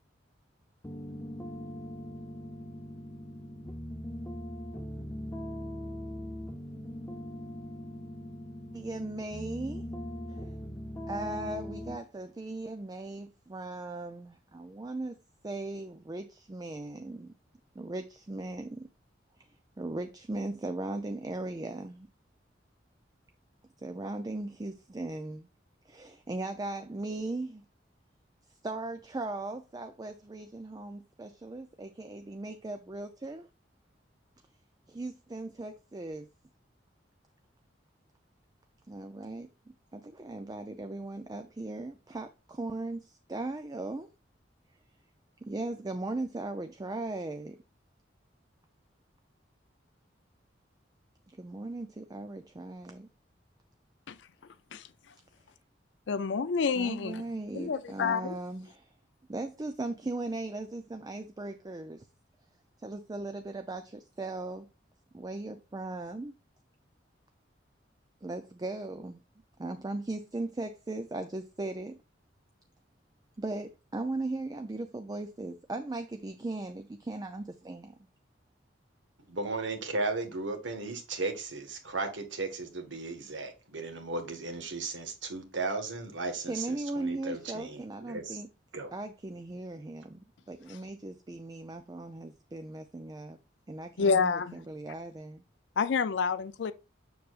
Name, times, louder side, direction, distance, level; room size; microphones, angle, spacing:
sound 1, 0.8-12.0, equal, 10° left, 0.8 m, -40 dB
voice 1, 8.7-9.8 11.1-15.2 15.4-17.3 17.8-18.9 19.8-22.1 23.8-25.5 25.9-27.6 28.6-33.5 34.9-36.3 38.9-39.5 39.9-44.1 45.4-47.6 51.4-53.1 56.8-58.9 59.3-62.1 62.8-64.7 65.1-66.3 68.2-69.2 69.6-72.0 73.4-78.0 86.5-88.5 88.9-93.4 93.7-95.4, right 2 dB, 20° right, 0.4 m, -38 dB
voice 2, 56.1-57.2 57.5-58.4 90.7-90.8 94.0-94.6 95.8-96.7, left 5 dB, 70° left, 0.5 m, -28 dB
voice 3, 79.3-88.4 88.7-88.9, right 3 dB, 80° right, 1.5 m, -35 dB
7.0 x 6.2 x 2.4 m
head